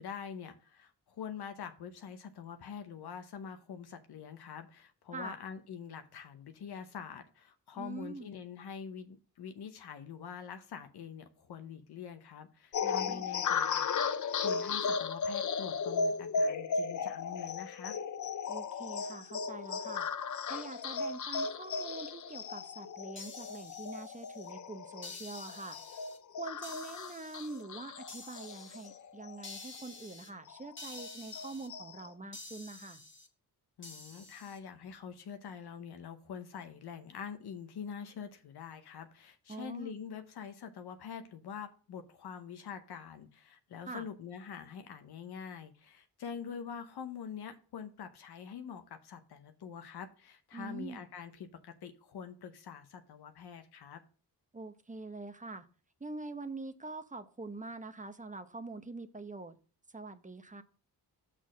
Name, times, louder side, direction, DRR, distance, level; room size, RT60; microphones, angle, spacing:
voice 1, 0.0-17.9 33.8-54.0, left 7 dB, 75° left, 7 dB, 0.8 m, -45 dB
voice 2, 7.7-8.3 12.8-13.3 18.5-26.1 26.4-33.0 39.5-39.9 43.8-44.1 50.5-51.0 54.5-55.7 56.0-59.6 59.9-60.6, right 3 dB, 20° right, 9 dB, 0.7 m, -45 dB
sound 1, 12.7-29.6 30.0-30.1 30.5-32.1, left 5 dB, 50° left, 0.6 m, -36 dB
sound 2, 23.1-24.5 25.0-26.2 26.6-27.6 28.1-28.9 29.4-30.3 30.8-31.7 32.3-33.3 33.8-34.6, left 3 dB, 30° left, 1.5 m, -49 dB
6.2 x 4.1 x 6.2 m, 0.39 s
cardioid pair, 75°, 39 cm